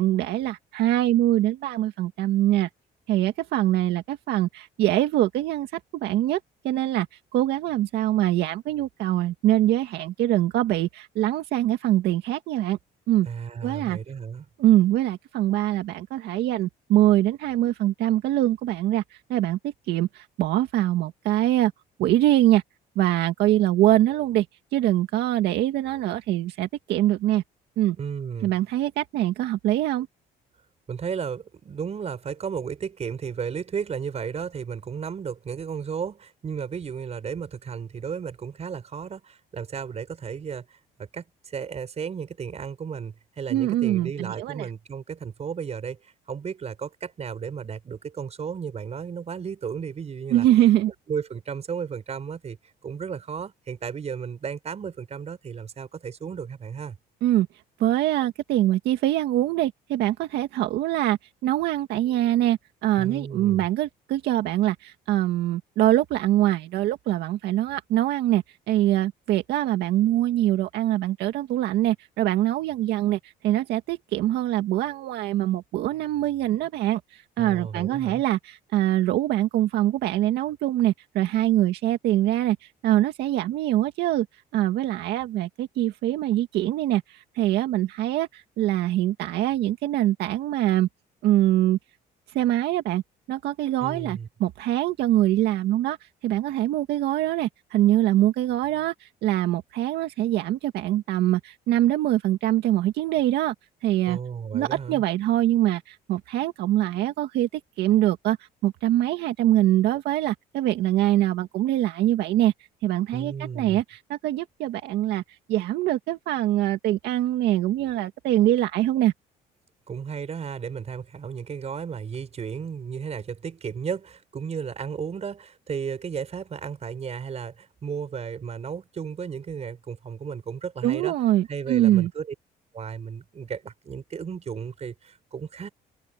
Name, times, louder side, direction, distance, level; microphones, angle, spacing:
voice 1, 0.0-2.7 3.1-7.1 7.3-12.8 13.1-13.3 13.6-14.0 14.6-21.7 22.0-22.6 23.0-24.5 24.7-27.4 27.8-28.0 28.4-30.1 43.5-44.7 50.3-50.9 57.2-57.5 57.8-84.3 84.5-90.9 91.2-91.8 92.3-93.0 93.3-96.0 96.2-103.5 103.8-104.2 104.5-108.4 108.6-112.5 112.8-115.2 115.5-119.1 130.8-132.1, right 14 dB, 80° right, 2.1 m, -23 dB
voice 2, 13.2-14.5 28.0-28.5 30.9-50.5 51.1-52.6 52.8-57.0 63.0-63.6 77.4-78.2 93.8-94.3 104.1-105.0 113.1-113.8 119.9-131.2 131.5-132.3 132.7-135.7, right 7 dB, 40° right, 5.9 m, -34 dB
cardioid pair, 110°, 17 cm